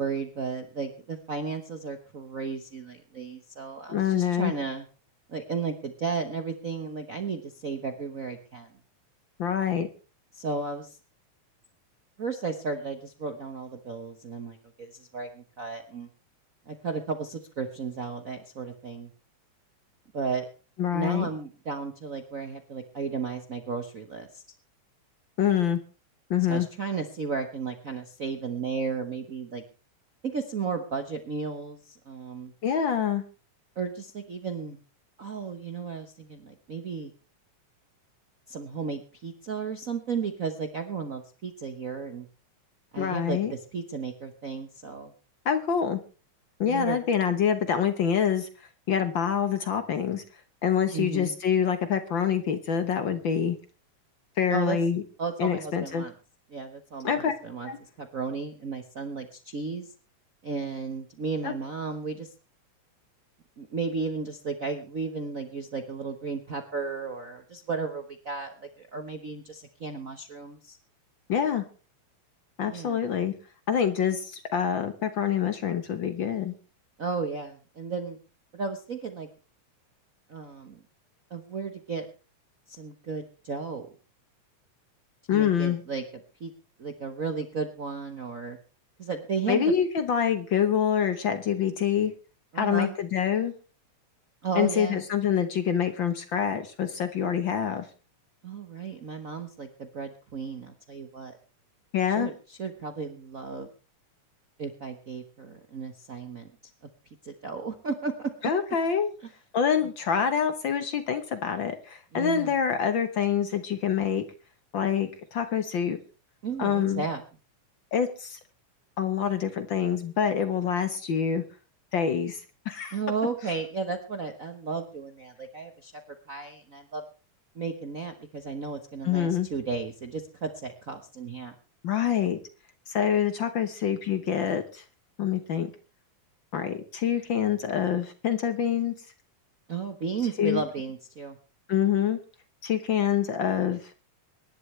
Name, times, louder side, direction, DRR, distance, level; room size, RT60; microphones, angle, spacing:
voice 1, 0.0-4.9 5.3-8.7 10.3-11.0 12.2-16.1 16.7-19.1 20.1-20.5 20.9-24.4 26.5-29.6 30.2-32.5 33.8-34.8 35.2-37.1 38.5-42.3 42.9-45.1 46.7-47.0 50.9-51.3 54.5-54.8 55.2-56.1 56.5-57.7 58.0-59.9 60.4-62.3 63.6-70.8 72.6-73.0 77.0-78.2 78.5-79.3 80.3-80.8 81.3-82.1 82.7-83.9 85.3-86.0 86.4-86.5 86.8-88.6 89.0-89.7 92.5-92.9 94.4-95.0 98.4-101.4 102.1-103.7 104.6-106.7 107.2-108.3 112.1-112.5 116.4-117.2 122.9-127.0 127.5-131.5 139.7-141.4, right 5 dB, 80° right, 6 dB, 0.7 m, -34 dB
voice 2, 3.9-4.5 9.4-9.9 20.8-21.3 25.4-25.8 26.3-26.7 32.6-33.2 43.0-43.5 45.4-46.0 46.6-48.5 48.9-50.2 50.6-53.6 54.4-55.0 55.4-56.0 57.0-57.4 57.7-57.8 61.4-61.5 71.3-71.6 72.6-73.3 73.7-76.5 85.3-85.8 89.5-92.1 92.5-93.5 94.5-97.8 101.9-102.3 108.4-109.1 109.5-114.2 114.7-116.0 116.6-117.0 117.9-118.4 119.0-121.4 121.9-123.0 129.0-129.5 131.8-132.4 132.9-134.8 135.2-135.7 136.5-138.9 140.4-140.6 141.7-142.2 142.6-143.9, left 8 dB, 60° left, 9 dB, 1.2 m, -26 dB
25.0 x 11.5 x 3.2 m, 0.36 s
omnidirectional pair, 3.4 m